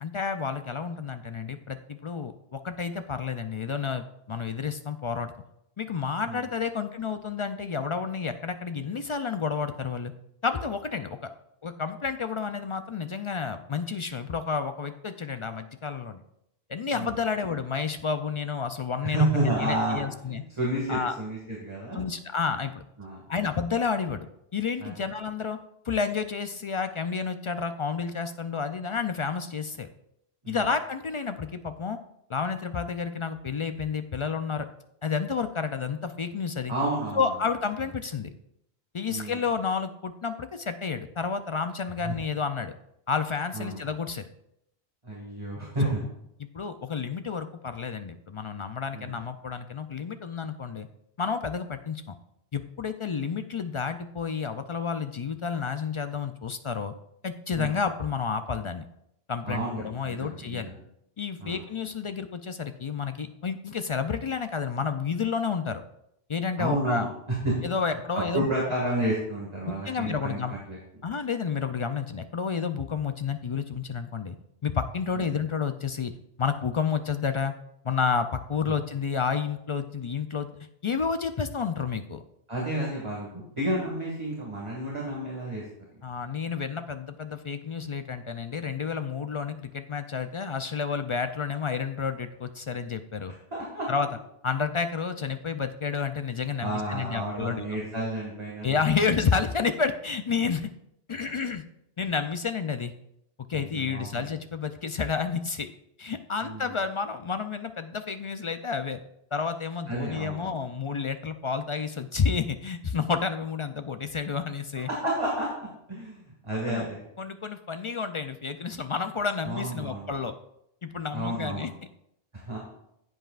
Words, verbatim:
అంటే వాళ్ళకెలా ఉంటుందంటేనండి, ప్రతి ఇప్పుడు ఒకటైతే పర్లేదండి. ఏదో నా మనం ఎదిరిస్తాం, పోరాడతాం. మీకు హ్మ్. మాట్లాడితే అదే కంటిన్యూ అవుతుందంటే ఎవడెవడిని ఎక్కడెక్కడ ఎన్ని సార్లని గొడవాడతారు వాళ్ళు. కాపోతే ఒకటండి, ఒక ఒక కంప్లెయింట్ ఇవ్వడం అనేది మాత్రం నిజంగా మంచి విషయం. ఇప్పుడు ఒక ఒక వ్యక్తి వచ్చాడండి ఆ మధ్య కాలంలోనే. ఎన్ని హ్మ్. అబద్దాలాడేవాడు. 'మహేష్ బాబు' నేను అసలు వన్ నేనొక్కడినే నేనే ఆ! తీయాల్సింది. సున్ని ఆ! శెట్టి, సున్ని శెట్టి గదా! తున్స్ ఆ! ఇప్పుడు ఆ! ఆయన అబద్దాలే ఆడేవాడు. ఈడేంటి అదే. జనాలందరూ ఫుల్ ఎంజాయ్ చేసేసి ఆ కమెడియన్ వచ్చాడురా! కామెడీలు చేస్తుండు అది ఇది అని ఆడిని ఫేమస్ చేసేసారు. ఇది హ్మ్. అలా కంటిన్యూ అయినప్పటికి పాపం లావణ్య త్రిపాఠి గారికి నాకు పెళ్లి అయిపోయింది. పిల్లలున్నారు. అది ఎంత వరకు కరెక్ట్ అదంతా ఫేక్ న్యూస్ అది. సో, అవునవును. ఆవిడ కంప్లెయింట్ పెట్టేసింది. హ్మ్. తీసుకెళ్ళి ఓ నాలుగు కొట్టినప్పటికి సెట్ అయ్యాడు. తర్వాత రామ్ చరణ్ గారిని ఏదో అన్నాడు. ఆళ్ళ ఫాన్స్ ఎళ్లి ఆ! చితగొట్టేసారు. అయ్యో! సో, ఇప్పుడు ఒక లిమిట్ వరకు పర్లేదండి. ఇప్పుడు మనం నమ్మడానికైనా, హ్మ్. నమ్మకపోవడానికైనా ఒక లిమిట్ ఉందనుకోండి, మనం పెద్దగా పట్టించుకోం. ఎప్పుడైతే లిమిట్‌లు దాటిపోయి అవతల వాళ్ళ జీవితాలు నాశనం చేద్దామని చూస్తారో, హ్మ్. ఖచ్చితంగా అప్పుడు మనం ఆపాలి దాన్ని. కంప్లెయింట్ అవునండి. ఇవ్వడమో ఏదో ఒకటి నిజంగా. చెయ్యాలి. ఈ ఆ! ఫేక్ న్యూస్‌ల దగ్గరికొచ్చేసరికి మనకి ఇంకా సెలబ్రిటీలనే కాదండి. మన వీధుల్లోనే ఉంటారు. ఏంటంటే ఒక అవునవును. ఏదో ఎక్కడో ఏదో తప్పుడు ప్రచారం జేస్తూ ఉంటారు. ముఖ్యంగా మీరొకటి గమ వాళ్ళకింకా అహా! లేదండి. మీరొకటి గమనించండి. ఎక్కడో ఏదో భూకంపం వచ్చిందని టీవీలో చూపించారనుకోండి. మీ పక్కింటోడో, హ్మ్. ఎదురింటోడో వచ్చేసి, "మనకు భూకంపం వచ్చేస్తదట. మొన్న పక్క ఊర్లో హ్మ్. వచ్చింది. ఆ ఇంట్లో వచ్చింది. ఈ ఇంట్లో" ఏవేవో చెప్పేస్తా ఉంటారు మీకు. అదే. అదే. వాళ్ళు గుడ్డిగా నమ్మేసి ఇంకా మనల్ని గూడా నమ్మేలా జేస్తారింక. ఆహ్, నేను విన్న పెద్ద పెద్ద ఫేక్ న్యూస్‌లేంటంటేనండి, రెండు వేల మూడులోని క్రికెట్ మ్యాచ్ ఆడితే ఆస్ట్రేలియా వాళ్ళు బ్యాట్‌లోనేమో ఐరన్ రాడ్ ఎట్టుకొచ్చేసారని చెప్పారు. తర్వాత అండర్‌టేకరు చనిపోయి బతికాడు అంటే నిజంగా ఆ! నమ్మేసానండి ఆ అవునవును. పిల్లోడితో. ఏడు సార్లు యాహ్! చనిపోయిండని ఏడు సార్లు చనిపోయాడు. నేను నేను నమ్మేసానండి అది. ఓకే. అయితే హ్మ్. ఏడు సార్లు అవును. చచ్చిపోయి బతికేసాడా అనేసి. అంత హ్మ్. బ మనం మనం విన్న పెద్ద ఫేక్ న్యూస్‌లయితే అవే. తర్వాతేమో అదే. ధోని ఏమో అవును. మూడు లీటర్ల పాలు తాగేసొచ్చి నూట ఎనభై మూడు ఎంతో కొట్టేసాడు అనేసి. అదే. కొన్ని అదే. కొన్ని కొన్ని ఫన్నీగా ఉంటాయండి ఫేక్ న్యూస్‌లో. మనం కూడా నమ్మేసినవి అవునవును. అప్పట్లో. ఇప్పుడు నమ్మం గాని. అవునవును.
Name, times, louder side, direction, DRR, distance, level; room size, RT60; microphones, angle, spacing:
voice 1, 0.0-5.3 5.8-10.1 10.4-11.3 11.6-16.2 16.7-20.4 20.9-21.2 21.9-22.8 23.3-24.3 24.5-25.6 25.9-29.9 30.5-32.0 32.3-34.7 35.0-36.7 37.2-38.3 38.9-42.7 43.1-44.2 46.4-50.9 51.2-52.2 52.5-56.9 57.2-58.9 59.3-60.7 61.2-65.8 66.3-67.0 67.6-68.5 69.7-70.6 71.0-74.4 74.6-76.1 76.4-77.5 77.8-80.5 80.8-82.2 86.0-93.3 93.9-94.1 94.4-97.8 98.6-100.7 101.1-101.6 102.0-102.9 103.5-105.7 106.0-109.0 109.3-114.9 116.7-116.9 117.2-120.3 120.8-121.7, left 5 dB, 55° left, 9 dB, 0.3 m, -30 dB
voice 2, 19.1-22.0 23.0-23.2 24.8-24.9 30.4-30.6 36.7-37.2 39.1-39.4 42.0-42.1 43.5-43.8 45.0-46.0 48.9-49.1 57.5-57.8 59.4-60.7 61.4-61.6 66.6-67.1 67.4-67.5 68.1-70.8 82.5-85.7 93.5-93.9 96.6-98.8 103.5-104.3 106.4-106.7 109.9-110.5 114.9-115.5 115.9-117.0 119.5-120.2 121.1-121.7 122.3-122.6, right 1 dB, 30° right, -4 dB, 2.0 m, -30 dB
15.5 x 7.9 x 2.4 m, 0.79 s
omnidirectional pair, 1.1 m